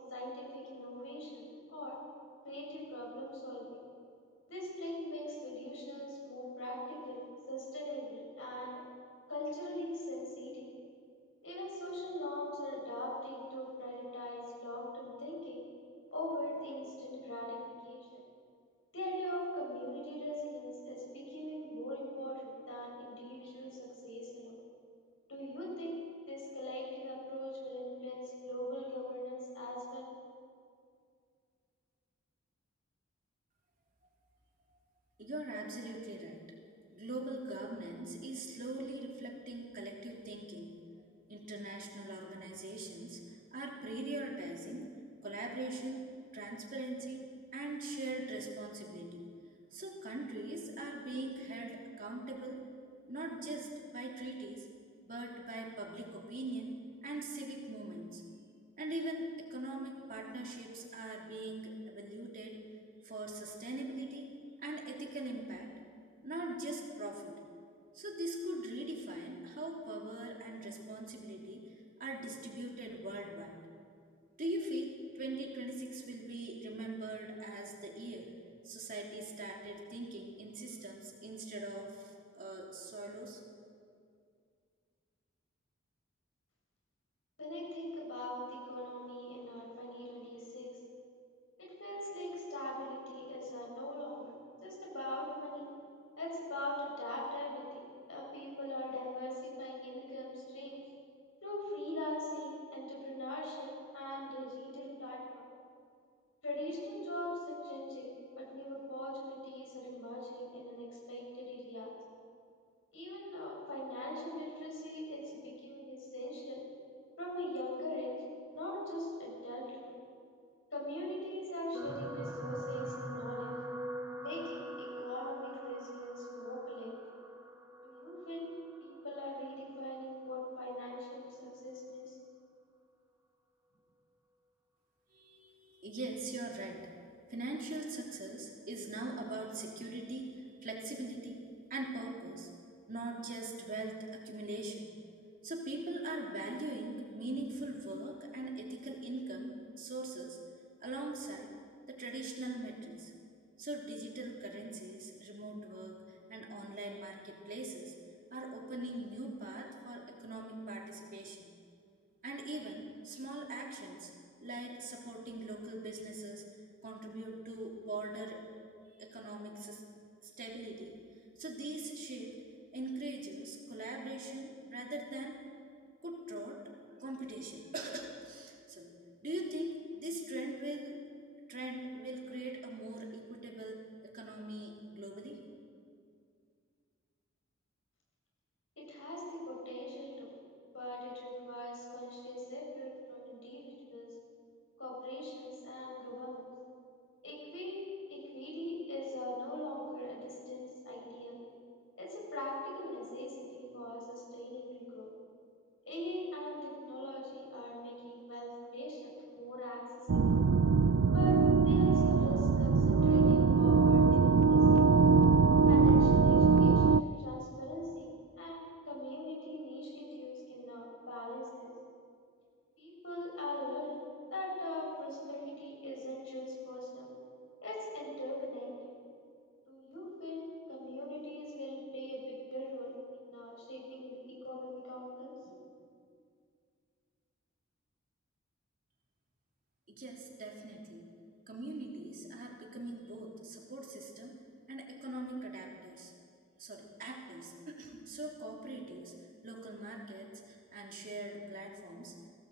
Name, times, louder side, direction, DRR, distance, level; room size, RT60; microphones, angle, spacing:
voice 1, 0.1-2.0 2.4-3.8 4.5-8.8 9.3-10.7 11.4-15.6 16.1-18.1 18.9-24.5 25.3-26.0 26.3-30.1 87.4-90.7 91.6-94.3 94.6-95.7 96.2-100.8 101.4-105.4 106.4-108.1 108.4-111.9 112.9-116.6 117.2-118.1 118.5-119.9 120.7-123.5 124.2-126.9 127.8-128.5 128.8-132.2 188.8-190.4 190.7-194.1 194.8-196.4 197.2-197.8 198.1-201.4 202.0-205.1 205.9-210.3 211.1-214.9 215.6-218.1 218.4-221.7 222.8-224.0 224.3-227.1 227.6-228.9 229.7-235.6, left 1 dB, 75° left, -2 dB, 7.1 m, -42 dB
voice 2, 35.2-36.4 36.9-40.7 41.3-44.9 45.2-46.1 46.3-49.3 49.7-52.6 53.1-54.7 55.0-56.7 57.0-58.2 58.8-62.6 63.0-64.3 64.6-65.7 66.2-67.4 67.9-71.6 72.0-73.6 74.4-78.3 78.6-83.4 135.1-136.9 137.3-141.4 141.7-142.5 142.9-144.9 145.4-150.4 150.8-151.5 151.9-153.1 153.6-157.9 158.3-161.5 162.2-164.1 164.4-166.4 166.8-168.4 169.0-169.8 170.2-170.9 171.4-172.3 172.7-175.4 176.0-176.6 177.0-178.9 179.2-181.0 181.5-185.4 239.9-241.1 241.5-244.4 244.7-246.1 246.6-249.1 249.4-252.1, right 2 dB, 45° right, -1 dB, 3.3 m, -42 dB
sound 1, 121.7-130.2 131.0-131.2 131.5-131.6, equal, 15° right, 1.0 m, -44 dB
sound 2, 210.1-217.0, right 4 dB, 80° right, 0.4 m, -23 dB
20.0 x 16.5 x 8.0 m, 2.3 s
head